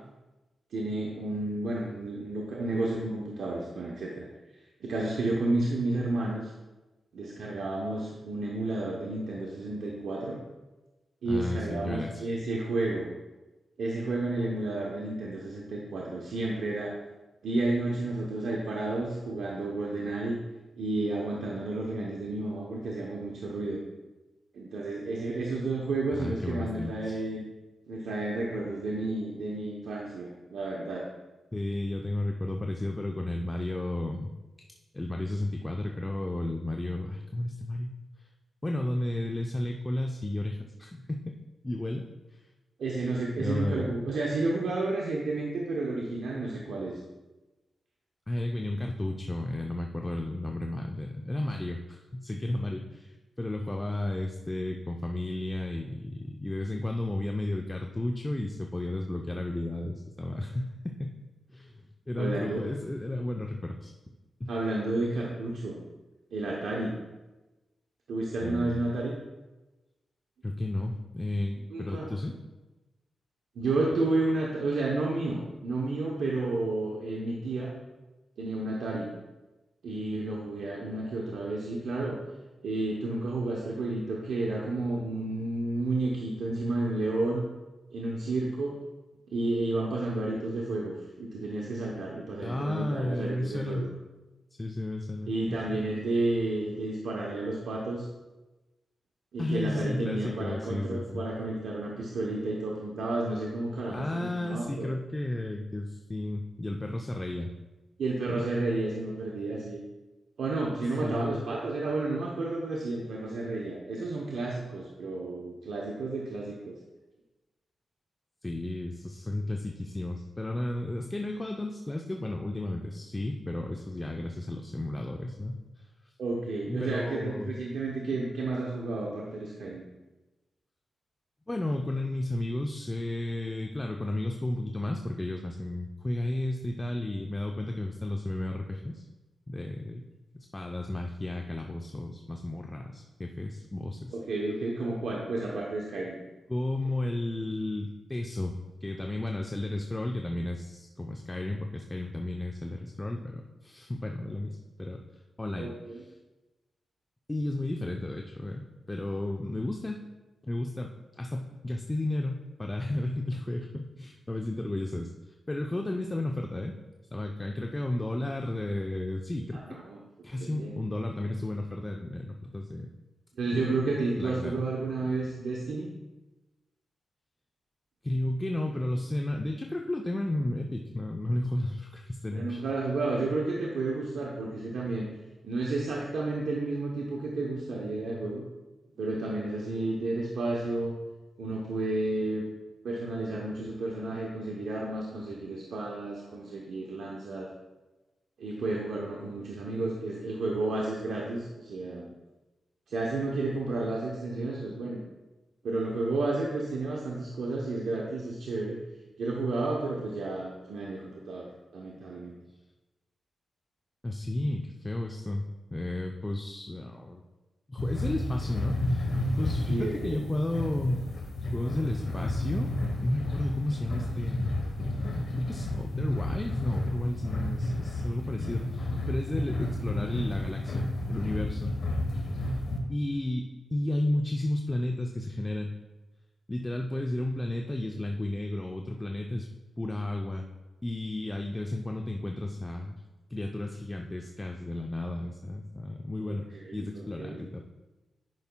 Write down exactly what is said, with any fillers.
tiene un, bueno, un, un loca- un negocio con computadores, bueno, etcétera. El caso es que yo con mis, mis hermanos descargábamos un emulador de Nintendo sesenta y cuatro y Ay, sí, qué descargábamos buenas. ese juego, ese juego en el emulador de Nintendo sesenta y cuatro. Siempre era día y noche nosotros ahí parados jugando GoldenEye y aguantándonos los regaños de mi mamá porque hacíamos mucho ruido. Entonces, ese- esos dos juegos son los Qué que más buenos me tiempos. traen, me traen recuerdos de mi, de mi infancia, la verdad. Sí, yo tengo un recuerdo parecido, pero con el Mario, el Mario sesenta y cuatro, creo, o el Mario, ay, ¿cómo era este Mario? Bueno, donde le sale colas y orejas y vuela. Ese no sé, ese nunca lo Pero, jugué. O sea, sí lo he jugado recientemente, pero el original no sé cuál es. ay, venía un cartucho, eh, no me acuerdo el nombre mal. de- Era Mario, sé que era Mario, pero lo jugaba este, con familia y, y de vez en cuando movía medio el cartucho y se podía desbloquear habilidades. Estaba, era un truco, Hablando, es- eran buenos recuerdos. hablando de cartucho, el Atari. ¿Tuviste alguna vez un Uh, Atari? creo que no, eh, pero tú Nunca. sí. Yo tuve un Atari, o sea, no mío, no mío, pero eh, mi tía tenía un Atari y lo jugué una que otra vez. Sí, claro. Eh, ¿tú nunca jugaste el jueguito que era como un muñequito encima de un león en un circo y e iban pasando aritos de fuego y tú tenías que saltar y pasar por la mitad de los Ay, me aritos de suena. fuego? Sí, sí, me suena. Y también el de, el de dispararle a los patos y que el Ay, ese es Atari un tenía para, clásico, sí, sí, contro- sí. para conectar una pistolita y tú apuntabas, no sé cómo carajos se Ah, llamaba, sí, pero... creo que, que sí. Y el perro se reía, Y el perro ¿no? se reía si uno perdía, sí. O no, si uno mataba a los Sí. patos, era bueno, no me acuerdo, pero sí, el perro se reía. Esos son clásicos, pero clásicos de clásicos. Sí, esos son clasiquísimos. Pero no, es que no he jugado tantos clásicos. Bueno, últimamente sí, pero eso es ya gracias a los emuladores, ¿no? Ok, o sea que re- Pero recientemente, ¿qué, qué más has jugado aparte del Skyrim? bueno, con mis amigos, eh, claro, con amigos juego un poquito más porque ellos me hacen, juega este y tal, y me he dado cuenta que me gustan los MMORPGs de espadas, magia, calabozos, mazmorras, jefes, voces. Ok, ok, ¿cómo cuál? Pues aparte de Skyrim. Como el Teso, que también, bueno, es Elder Scroll, que también es como Skyrim, porque Skyrim también es Elder Scroll, pero bueno, de lo mismo, pero online. Ok. Y es muy diferente, de hecho, ¿eh? Pero me gusta, me gusta. Hasta gasté dinero para el juego. No me siento orgulloso de eso. Pero el juego también estaba en oferta, ¿eh? Estaba acá, creo que a un dólar. Eh, sí, creo que Ah, casi súper un, un bien. dólar también estuvo en oferta en, en ofertas de, Entonces yo creo que a de ti, ¿tú Black has jugado Friday. alguna vez Destiny? Creo que no, pero lo sé. No, de hecho, creo que lo tengo en Epic. No, no lo he jugado, pero creo que está en Pero nunca Epic. lo has jugado. Yo creo que te puede gustar porque ese también no es exactamente el mismo tipo que te gustaría de juego, pero también es así del espacio. Uno puede personalizar mucho su personaje, conseguir armas, conseguir espadas, conseguir lanzas y puede jugar uno con muchos amigos. Es, el juego base es gratis, o sea, sea si uno quiere comprar las extensiones, pues bueno. Pero el juego base pues tiene bastantes cosas y es gratis, es chévere. Yo lo jugaba, pero pues ya se me dañó el computador, lamentablemente. Así, qué feo esto. Eh, pues no, es del espacio, ¿no? Pues Sí, fíjate es que yo he del jugado juegos del espacio. No me acuerdo cómo se llama este. Creo que es Outer Wilds. No, Outer Wilds no, es, es algo parecido. Pero es de explorar la galaxia, el universo. Y, y hay muchísimos planetas que se generan. Literal, puedes ir a un planeta y es blanco y negro, otro planeta es pura agua. Y ahí de vez en cuando te encuentras a criaturas gigantescas de la nada. Está, está muy bueno. Ok, Y es de ok. explorar y tal.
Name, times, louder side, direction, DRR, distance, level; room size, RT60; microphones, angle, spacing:
voice 1, 0.7-4.3 4.8-6.5 7.1-10.4 11.2-13.1 13.8-16.9 17.4-20.4 20.8-23.8 24.5-27.4 27.9-31.1 42.8-46.9 62.2-62.6 64.5-65.8 66.3-67.0 68.1-69.1 71.7-72.1 73.6-77.7 78.4-79.1 79.8-82.2 82.6-87.4 87.9-88.7 89.3-93.9 95.3-98.0 99.3-104.9 108.0-109.8 110.4-116.7 126.2-129.8 144.1-146.2 155.6-156.0 169.7-170.0 170.3-170.7 173.4-175.9 182.3-185.1 185.4-188.4 189.0-190.9 191.4-192.4 192.8-197.5 198.4-202.1 202.9-205.0 205.6-208.8 209.2-211.5 211.7-212.3 219.7-220.2 246.5-247.4, right 2 dB, 80° right, -2 dB, 0.7 m, -31 dB
voice 2, 11.3-12.2 26.1-27.2 31.5-34.3 34.9-38.0 38.6-41.4 41.6-42.1 43.4-43.9 48.3-61.1 61.5-63.9 64.4-64.5 68.4-68.8 70.4-72.4 92.4-93.9 94.6-95.8 99.4-101.2 103.9-107.5 108.3-108.4 111.0-111.4 118.4-125.6 126.7-127.6 131.5-139.1 139.5-140.1 140.3-144.1 146.5-155.0 155.4-155.7 157.3-160.0 160.4-165.1 165.5-166.8 167.1-169.8 170.2-172.9 173.5-174.6 175.0-175.1 178.0-182.6 214.0-215.4 215.7-217.2 217.7-219.1 219.4-221.0 221.5-222.7 223.0-224.5 224.9-231.7 232.9-235.7 236.5-239.5 239.8-240.5 240.8-242.9 243.3-247.6, left 1 dB, 20° left, 1 dB, 0.6 m, -33 dB
sound 1, 217.8-232.8, left 1 dB, 70° left, 1.0 m, -31 dB
10.5 x 5.6 x 2.2 m, 1.1 s
cardioid pair, 60°, 0 cm